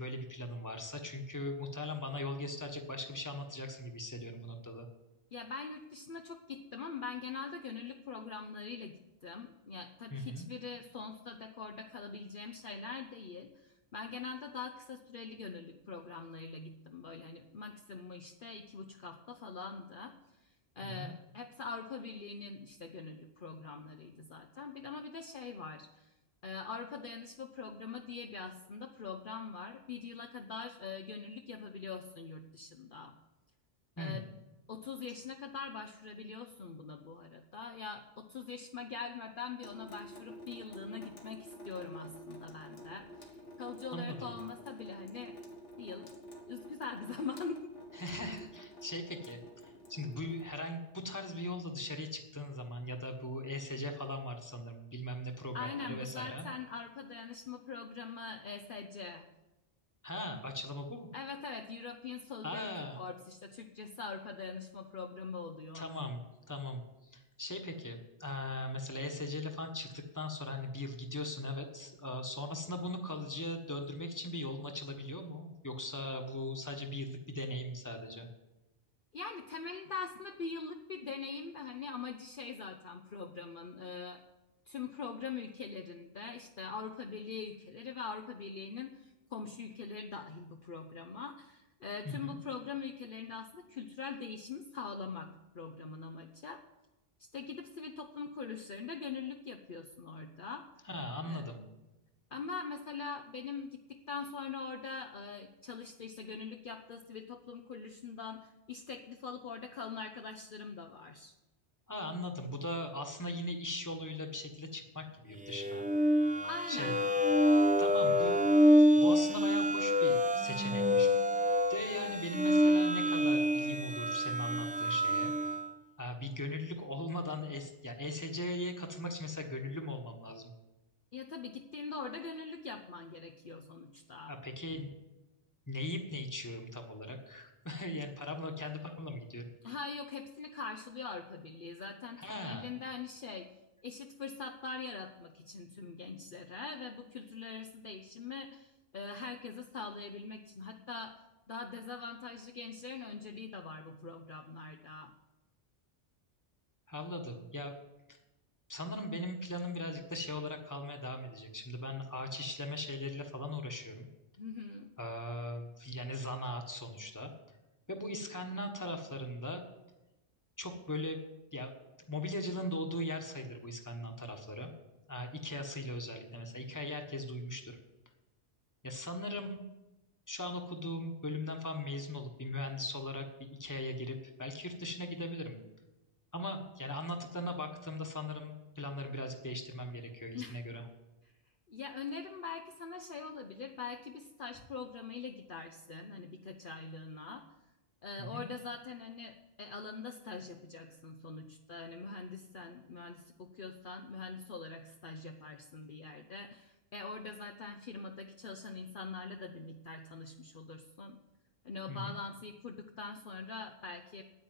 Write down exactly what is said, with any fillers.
Böyle bir planın varsa. Çünkü muhtemelen bana yol gösterecek başka bir şey anlatacaksın gibi hissediyorum bu noktada. Ya ben yurt dışına çok gittim ama ben genelde gönüllülük programlarıyla gittim. Ya Hı tabii hı. hiçbiri sonsuza dek orada kalabileceğim şeyler değil. Ben genelde daha kısa süreli gönüllülük programlarıyla gittim. Böyle hani maksimum işte iki buçuk hafta falandı. Ee, Hı hı. Hepsi Avrupa Birliği'nin işte gönüllülük programlarıydı zaten. Bir, ama bir de şey var. Ee, Avrupa Dayanışma Programı diye bir aslında program var. Bir yıla kadar e, gönüllülük yapabiliyorsun yurt dışında. Ee, Hı. otuz yaşına kadar başvurabiliyorsun buna bu arada. Ya otuz yaşıma gelmeden bir ona başvurup bir yıllığına gitmek istiyorum aslında ben de. Kalıcı olarak Anladım. olmasa bile hani bir yıl güzel bir zaman. Şey peki, şimdi bu herhangi bu tarz bir yolda dışarıya çıktığın zaman ya da bu E S C falan vardı sanırım, bilmem ne programları Aynen bu vesaire. zaten Avrupa Dayanışma Programı E S C. Ha, açılımı bu mu? Evet evet European Solidarity Ha, Corps işte Türkçesi Avrupa Dayanışma Programı oluyor. tamam, tamam. Şey peki, eee, mesela E S C ile falan çıktıktan sonra hani bir yıl gidiyorsun, evet. Eee, sonrasında bunu kalıcıya döndürmek için bir yolun açılabiliyor mu? Yoksa bu sadece bir yıllık bir deneyim mi sadece? Yani temelinde aslında bir yıllık bir deneyim de hani amacı şey zaten programın e, tüm program ülkelerinde işte Avrupa Birliği ülkeleri ve Avrupa Birliği'nin komşu ülkeleri dahil bu programa. E, Hı Tüm hı. bu program ülkelerinde aslında kültürel değişimi sağlamak programın amacı. İşte gidip sivil toplum kuruluşlarında gönüllülük yapıyorsun orada. Ha, E, anladım. Ama mesela benim gittikten sonra orada e, çalıştığı işte gönüllülük yaptığı sivil toplum kuruluşundan iş teklifi alıp orada kalan arkadaşlarım da var. Ha, anladım. Bu da aslında yine iş yoluyla bir şekilde çıkmak gibi yurt dışına. Aynen. Şey, tamam, bu bu aslında bayağı hoş bir seçenekmiş. De yani benim mesela ne kadar ilgim olur senin anlattığın şeye. Aa, bir gönüllülük olmadan es, ya E S C'ye katılmak için mesela gönüllü mü olmam lazım? Ya tabii gittiğinde orada gönüllülük yapman gerekiyor Ha, sonuçta. peki ne yiyip ne içiyorum tam olarak? Yani paramla, kendi paramla mı gidiyorum? Ha yok hepsini karşılıyor Avrupa Birliği. Zaten Ha, temelinde hani şey eşit fırsatlar yaratmak için tüm gençlere ve bu kültürler arası değişimi e, herkese sağlayabilmek için. Hatta daha dezavantajlı gençlerin önceliği de var bu programlarda. anladım. Ya sanırım benim planım birazcık da şey olarak kalmaya devam edecek. Şimdi ben ağaç işleme şeyleriyle falan uğraşıyorum. Hı hı. Ee, Yani zanaat sonuçta. Ve bu İskandinav taraflarında çok böyle, ya mobilyacılığın doğduğu yer sayılır bu İskandinav tarafları. Ee, IKEA'sıyla özellikle, mesela IKEA'yı herkes duymuştur. Ya sanırım şu an okuduğum bölümden falan mezun olup bir mühendis olarak bir IKEA'ya girip belki yurt dışına gidebilirim. Ama yani anlattıklarına baktığımda sanırım planları birazcık değiştirmem gerekiyor ilkine göre. Ya önerim belki sana şey olabilir. Belki bir staj programıyla gidersin. Hani birkaç aylığına. Ee, Hı hı. Orada zaten hani e, alanında staj yapacaksın sonuçta. Hani mühendissen, mühendislik okuyorsan mühendis olarak staj yaparsın bir yerde. E, orada zaten firmadaki çalışan insanlarla da bir miktar tanışmış olursun. Hani Hı o hı. bağlantıyı kurduktan sonra belki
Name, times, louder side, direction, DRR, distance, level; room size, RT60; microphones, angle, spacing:
voice 1, 0.0-4.9 10.1-10.5 20.8-21.1 34.0-34.3 43.9-44.3 47.9-56.5 60.0-61.1 62.4-63.0 65.7-66.2 66.5-66.8 67.1-78.3 92.0-92.3 100.9-101.6 111.9-115.8 116.7-117.0 117.8-118.4 119.0-121.1 121.7-125.6 126.0-130.5 134.3-134.9 135.7-139.5 142.2-142.6 156.9-157.8 158.1-158.2 158.7-164.1 165.0-167.3 167.9-169.6 170.6-171.2 171.5-171.7 172.1-174.7 175.1-177.8 178.8-179.6 180.3-185.6 186.3-190.8 198.2-198.4 211.9-212.2, left 1 dB, 15° left, 4 dB, 1.4 m, -39 dB
voice 2, 5.3-20.2 20.8-26.1 26.4-33.1 34.0-34.3 34.7-45.4 45.8-47.7 55.5-59.3 61.1-66.0 79.1-84.2 84.7-96.6 97.3-100.6 101.2-101.5 102.3-111.3 116.4-117.0 131.1-134.4 139.6-143.5 143.8-151.2 151.5-155.1 164.4-164.9 190.3-190.6 191.7-197.5 198.0-211.2 211.6-214.2, left 5 dB, 50° left, 4 dB, 0.9 m, -43 dB
Water tap faucet / Sink (filling or washing) / Drip, 39.6-50.4, equal, 85° left, 2.0 m, -50 dB
sound 1, 115.4-125.7, equal, 10° right, 0.6 m, -27 dB
9.3 x 8.6 x 9.4 m, 1.0 s
omnidirectional pair, 1.2 m